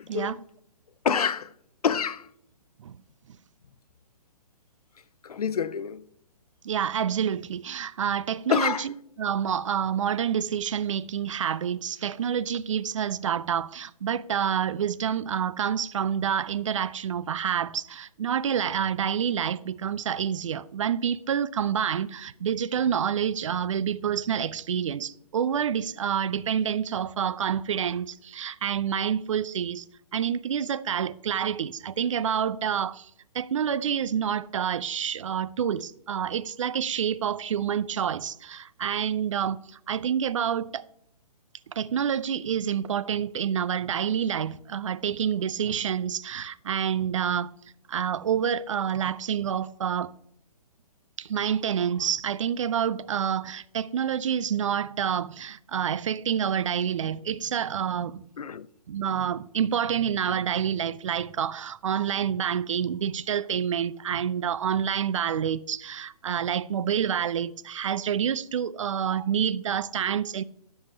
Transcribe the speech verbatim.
Ja. Please continue. Yeah, absolutely. Uh, technology, uh, mo- uh, modern decision making habits. Technology gives us data, but uh, wisdom uh, comes from the interaction of apps. Not a li- uh, daily life becomes uh, easier when people combine digital knowledge uh, will be personal experience. Over dis- uh, dependence of uh, confidence and mindful sees and increase the cal- clarities. I think about uh, technology is not uh, sh- uh, tools, uh, it's like a shape of human choice. And um, I think about technology is important in our daily life, uh, taking decisions and uh, uh, over uh, lapsing of uh, maintenance. I think about uh, technology is not uh, uh, affecting our daily life, it's a uh, uh, important in our daily life like uh, online banking, digital payment, and uh, online wallets, uh, like mobile wallets has reduced to uh, need the stands in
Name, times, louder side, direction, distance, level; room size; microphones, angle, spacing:
voice 1, 0.0-0.3 1.0-1.5 1.8-2.3 5.2-6.0 8.5-8.9 58.4-58.7, left 7 dB, 70° left, 0.5 m, -27 dB
voice 2, 6.6-29.8 30.1-40.9 41.7-47.5 47.9-50.1 51.2-58.2 58.9-70.4, right 8 dB, 55° right, 0.4 m, -28 dB
13.0 x 5.7 x 2.8 m
figure-of-eight pair, 130°, 20 cm